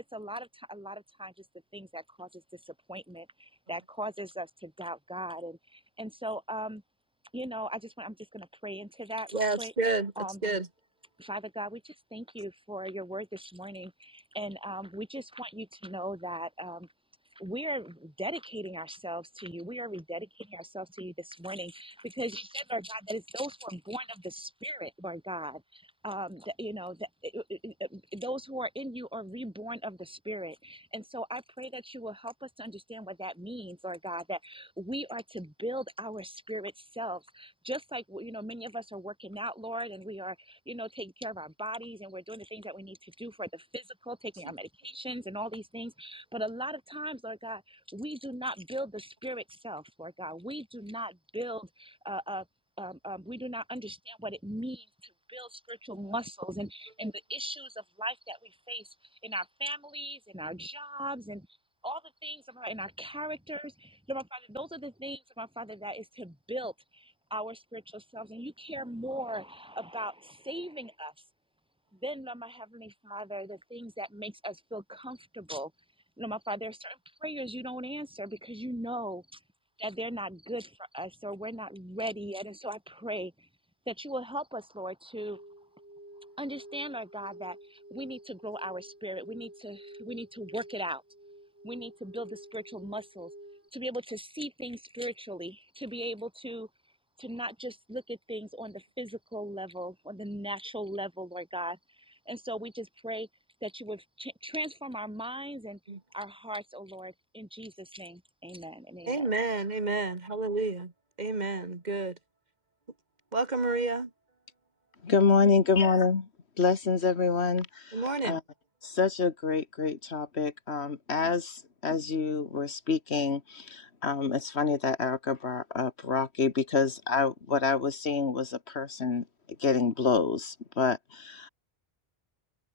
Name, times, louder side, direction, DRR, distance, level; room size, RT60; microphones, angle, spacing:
voice 1, 0.0-1.4 1.7-6.8 7.3-9.7 10.2-10.4 11.2-16.9 17.3-52.5 52.8-58.9 59.2-61.5 61.8-71.1 72.0-75.7 76.2-79.4 79.8-83.5 83.9-85.4 86.4-91.0 91.6-93.3 93.7-96.7 97.2-103.3 103.6-105.8 106.1-109.3, right 1 dB, 5° right, 3.3 m, -39 dB
voice 2, 9.3-10.7 105.9-106.0 109.1-110.9 111.2-112.2 113.3-114.1 117.9-118.4, right 3 dB, 45° right, 2.1 m, -30 dB
sound 1, 85.3-93.7, right 1 dB, 85° right, 7.7 m, -50 dB
voice 3, 115.0-116.3 116.6-118.4 118.8-129.2 129.6-131.5, left 5 dB, 85° left, 2.0 m, -27 dB
open air
omnidirectional pair, 1.1 m